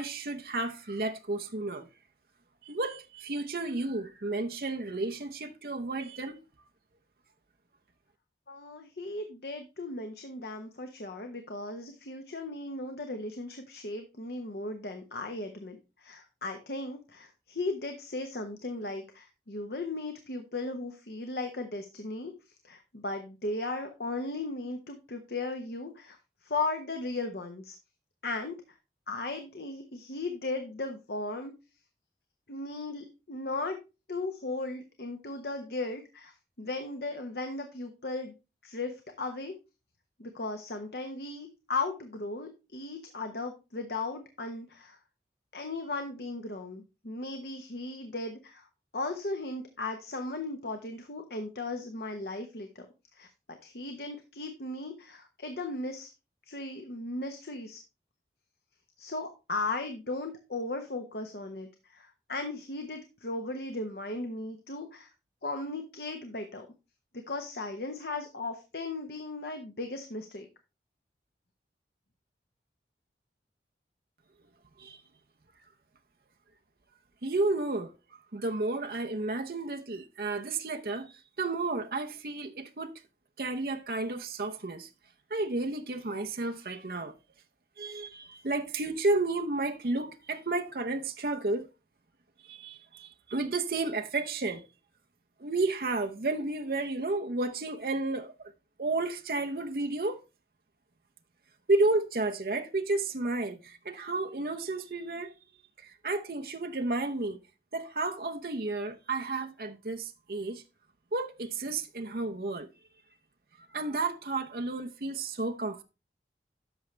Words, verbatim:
I should have let go sooner. Would future you mention relationship to avoid them? Uh, he did to mention them for sure because the future me know the relationship shaped me more than I admit. I think he did say something like, "You will meet people who feel like a destiny, but they are only meant to prepare you for the real ones." And I, d- he did the warm me not to hold into the guilt when the when the pupil drift away, because sometimes we outgrow each other without un- anyone being wrong. Maybe he did also hint at someone important who enters my life later, but he didn't keep me at the mystery mysteries, so I don't over focus on it. And he did probably remind me to communicate better, because silence has often been my biggest mistake. You know, the more I imagine this, uh, this letter, the more I feel it would carry a kind of softness I really give myself right now. Like future me might look at my current struggle with the same affection we have when we were, you know, watching an old childhood video. We don't judge, right? We just smile at how innocent we were. I think she would remind me that half of the year I have at this age won't exist in her world. And that thought alone feels so comforting.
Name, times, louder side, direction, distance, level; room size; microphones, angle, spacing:
voice 1, 0.0-1.9 2.6-6.4 74.8-75.0 77.2-77.9 78.3-82.9 83.4-84.9 85.3-87.1 87.8-91.7 92.5-94.6 95.4-98.5 98.8-100.2 101.7-105.3 105.8-107.4 107.7-110.6 111.1-112.7 113.7-115.8, right 2 dB, 55° right, 0.7 m, -32 dB
voice 2, 8.5-22.3 22.6-26.2 26.4-27.8 28.2-28.6 29.1-31.5 32.5-33.8 34.1-36.3 36.6-38.3 38.6-39.5 40.2-45.0 45.5-48.7 48.9-52.9 53.1-56.1 56.5-57.8 59.0-65.1 65.4-66.7 67.1-70.5, left 2 dB, 65° left, 1.0 m, -36 dB
11.0 x 6.3 x 3.3 m
head